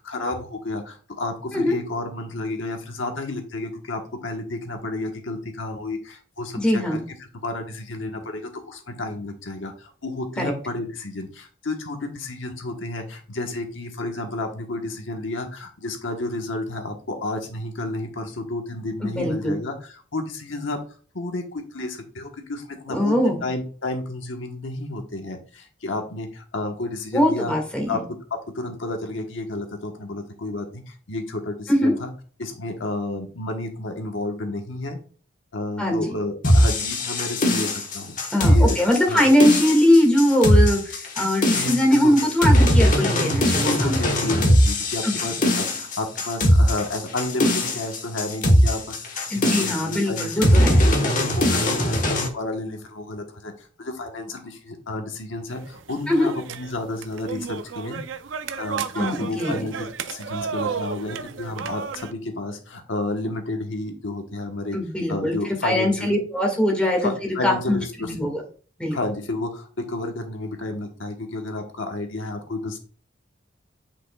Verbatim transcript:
खराब हो गया, तो आपको हुँ, फिर हुँ। एक और मंथ लगेगा या फिर ज़्यादा ही लग जाएगा क्योंकि आपको पहले देखना पड़ेगा कि गलती कहाँ हुई, वो सब जी चेक हाँ, करके फिर दोबारा डिसीज़न लेना पड़ेगा, तो उसमें टाइम लग जाएगा। वो होते हैं करेक्ट। बड़े डिसीज़न। जो छोटे डिसीज़न्स होते हैं, जैसे कि फॉर एग्ज़ाम्पल आपने कोई डिसीज़न लिया, जिसका जो रिज़ल्ट है आपको आज नहीं, कल नहीं, परसों दो तीन दिन में ही मिल बिल्कुल। जाएगा। वो डिसीज़न्स आप थोड़े क्विक ले सकते हो क्योंकि उसमें इतना वो ओह! इतने टाइम टाइम कंज्यूमिंग नहीं होते हैं कि आपने अ, कोई डिसीज़न वो तो लिया, बात सही है। आपको आपको तुरंत पता चल गया कि ये गलत है, तो आपने बोला था कोई बात नहीं, ये एक छोटा हुँ, डिसीज़न हुँ। था, इसमें अ, मनी इतना इन्वॉल्व्ड नहीं है। अ, हाँ तो जी। अ, हाँ जी, इतना मैं रिस्क ले सकता हूँ। हाँ, ये ओके मतलब हाँ, फाइनेंशियली जो अ, डिसीज़न है बिल्कुल। उनको थोड़ा-सा केयरफुली लेना चाहिए। उनको हाँ, केयरफुली लेना चाहिए क्योंकि आपके ओके। पास अ, आपके पास अ, अनलिमिटेड कैश तो है नहीं ना कि आप किसी जी को भी हाँ, बोल बिल्कुल, वो तो है। अगर वो गलत हो जाए, फिर दोबारा ले लें, फिर वो गलत हो जाए। तो जो फाइनेंशियल डिसीज़ अ, डिसीज़न्स हैं, उन हुँ, पे हुँ। आप अपनी ज़्यादा से ज़्यादा Move, move, research come on, we करें। gotta get, we gotta get a, it all कि across. आपको वो ओके। फाइनेंशियल डिसीज़न्स गलत ना हो जाए क्योंकि हम आप सभी के पास अ, लिमिटेड ही जो होते हैं हमारे अ, बिल्कुल, जो फिर फाइनेंशियल फाइनेंशियली लॉस हो जाए तो फा फिर काफ़ी फाइनेंशियल मुश्किल भी रिसोर्स होगा। हाँ बिल्कुल। जी, फिर वो रिकवर करने में भी टाइम लगता है क्योंकि अगर आपका आइडिया है, आप कोई बिज़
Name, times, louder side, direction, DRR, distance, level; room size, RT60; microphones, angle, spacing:
voice 1, 0.0-7.0 7.4-20.8 21.1-27.5 27.9-28.0 28.3-32.1 32.4-35.0 35.5-38.8 39.1-39.2 41.5-42.2 43.6-51.1 51.3-58.0 58.6-64.8 65.1-66.1 67.0-68.3 68.9-72.8, left 2 dB, 85° left, 4 dB, 1.2 m, -31 dB
voice 2, 6.6-7.0 10.4-10.5 19.0-19.6 22.9-23.5 27.1-28.0 31.7-31.9 35.8-36.1 38.3-44.0 45.0-45.1 49.3-50.9 56.1-56.3 59.0-59.7 64.7-67.1 67.4-67.8 68.1-68.4 68.8-69.0, left 1 dB, 5° left, 0 dB, 1.9 m, -21 dB
sound 1, 36.4-52.3, equal, 45° left, 1.3 m, -20 dB
cups feat Lopez, 55.5-62.1, right 6 dB, 80° right, 0.5 m, -33 dB
9.1 x 5.2 x 2.3 m, 0.41 s
head